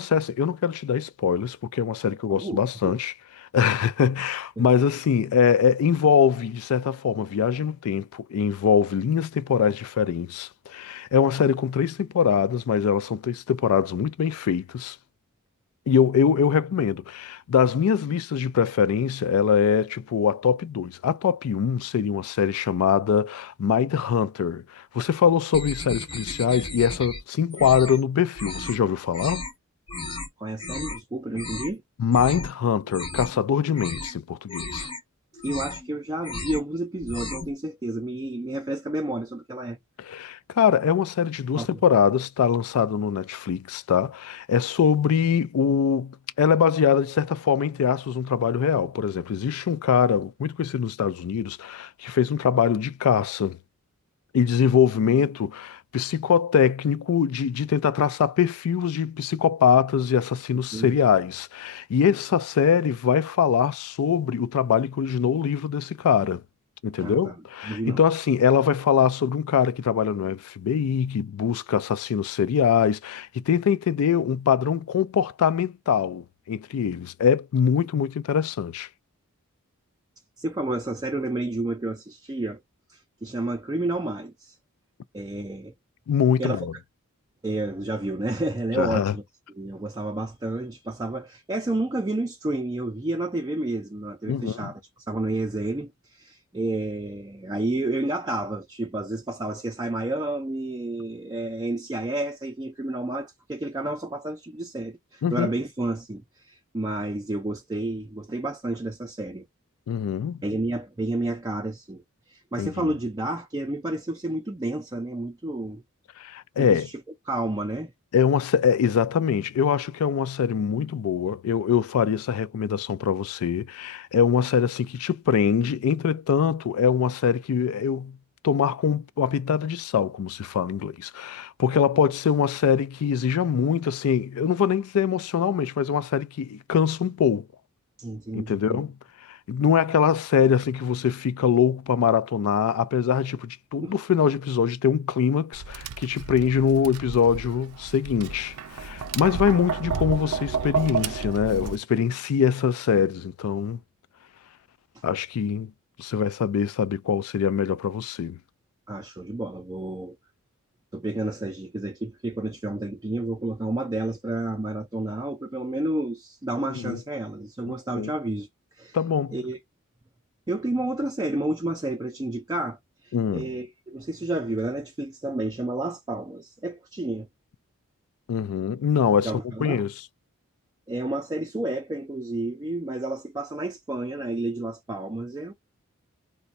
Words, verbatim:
Assim, eu não quero te dar spoilers, porque é uma série que eu gosto bastante. Mas assim, é- é- envolve, de certa forma, viagem no tempo, envolve linhas temporais diferentes. É uma série com três temporadas, mas elas são três temporadas muito bem feitas. E eu, eu, eu recomendo. Das minhas listas de preferência, ela é tipo a top dois. A top um seria uma série chamada Mindhunter. Você falou sobre séries policiais e essa se enquadra no perfil. Você já ouviu falar? Conhecendo, desculpa, eu não entendi. Mindhunter, Caçador de Mentes em português. Eu acho que eu já vi alguns episódios, não tenho certeza. Me, me refresca a memória sobre o que ela é. Cara, é uma série de duas temporadas, tá lançada no Netflix, tá? É sobre o. Ela é baseada, de certa forma, entre aspas, um trabalho real. Por exemplo, existe um cara muito conhecido nos Estados Unidos que fez um trabalho de caça e desenvolvimento psicotécnico de, de tentar traçar perfis de psicopatas e assassinos Sim. seriais. E essa série vai falar sobre o trabalho que originou o livro desse cara. Ah, Entendeu? tá. Não vi Então, não. assim, ela vai falar sobre um cara que trabalha no F B I, que busca assassinos seriais e tenta entender um padrão comportamental entre eles. É muito, muito interessante. Você falou essa série, eu lembrei de uma que eu assistia, que chama Criminal Minds. É, que Muito ela bom. é, já viu, né? Ela é Já. ótima. Assim, eu gostava bastante. Passava. Essa eu nunca vi no streaming, eu via na T V mesmo, na T V Uhum. fechada. Tipo, passava no E S N. É, aí eu engatava, tipo, às vezes passava C S I Miami, é, N C I S, aí vinha Criminal Minds, porque aquele canal só passava esse tipo de série. Eu era Uhum. bem fã, assim. Mas eu gostei, gostei bastante dessa série. Uhum. Bem a minha, bem a minha cara, assim. Mas você falou Entendi. de Dark, é, me pareceu ser muito densa, né? Muito. Tem que É, assistir com calma, né? É uma, sé- é, exatamente. Eu acho que é uma série muito boa. Eu, eu faria essa recomendação pra você. É uma série assim que te prende. Entretanto, é uma série que eu tomar com uma pitada de sal, como se fala em inglês. Porque ela pode ser uma série que exija muito, assim. Eu não vou nem dizer emocionalmente, mas é uma série que cansa um pouco. Entendi. Entendeu? Não é aquela série assim que você fica louco pra maratonar, apesar tipo de todo final de episódio ter um clímax que te prende no episódio seguinte. Mas vai muito de como você experiencia, né? Experiencia essas séries. Então, acho que você vai saber saber qual seria a melhor pra você. Ah, show de bola. Vou. Tô pegando essas dicas aqui, porque quando eu tiver um tempinho, eu vou colocar uma delas para maratonar, ou para pelo menos dar uma Uhum. chance a elas. E se eu gostar, eu te aviso. Tá bom. E eu tenho uma outra série, uma última série para te indicar. Hum. É, não sei se você já viu, é na Netflix também, chama Las Palmas. É curtinha. Uhum. Não, Já essa eu ouviu não falar? conheço. É uma série sueca, inclusive, mas ela se passa na Espanha, na ilha de Las Palmas. É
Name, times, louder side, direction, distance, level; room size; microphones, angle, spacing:
voice 1, 0.0-3.1 3.4-15.0 15.9-29.4 32.0-34.9 40.0-53.6 54.3-66.4 66.8-78.9 86.1-86.7 88.8-89.1 94.3-94.7 105.2-105.5 109.9-110.4 112.6-112.9 116.2-116.9 118.1-128.2 128.4-137.5 138.3-138.9 139.3-153.8 155.0-155.7 156.0-158.4 166.7-167.0 167.7-168.1 168.9-169.4 173.1-173.5 178.3-179.3 179.6-179.9, left 7 dB, 75° left, 0.3 m, -23 dB
voice 2, 2.3-2.9 4.6-4.7 30.4-31.8 35.4-39.8 41.6-41.8 60.7-61.0 67.0-67.3 67.7-68.0 80.4-82.6 82.9-84.6 85.1-85.7 86.4-86.6 87.4-89.2 89.5-94.8 95.1-109.5 110.4-112.0 112.3-115.8 116.6-116.9 117.3-117.9 138.0-138.8 143.8-143.9 158.9-160.2 160.9-168.5 168.8-169.0 169.3-169.6 170.5-172.8 173.0-177.3 179.2-179.8 180.9-185.5, right 2 dB, 20° right, 0.4 m, -30 dB
sound 1, 25.5-27.2 27.5-28.0 28.3-28.8 29.1-29.5 29.9-30.3 30.6-31.0 31.3-31.8 32.1-32.5 32.8-33.4 33.7-34.2 34.5-35.0 35.3-35.9 36.2-36.7 37.0-37.5, left 2 dB, 25° left, 0.6 m, -35 dB
Tap, 145.5-151.8, right 6 dB, 80° right, 0.4 m, -31 dB
2.5 x 2.2 x 4.0 m
head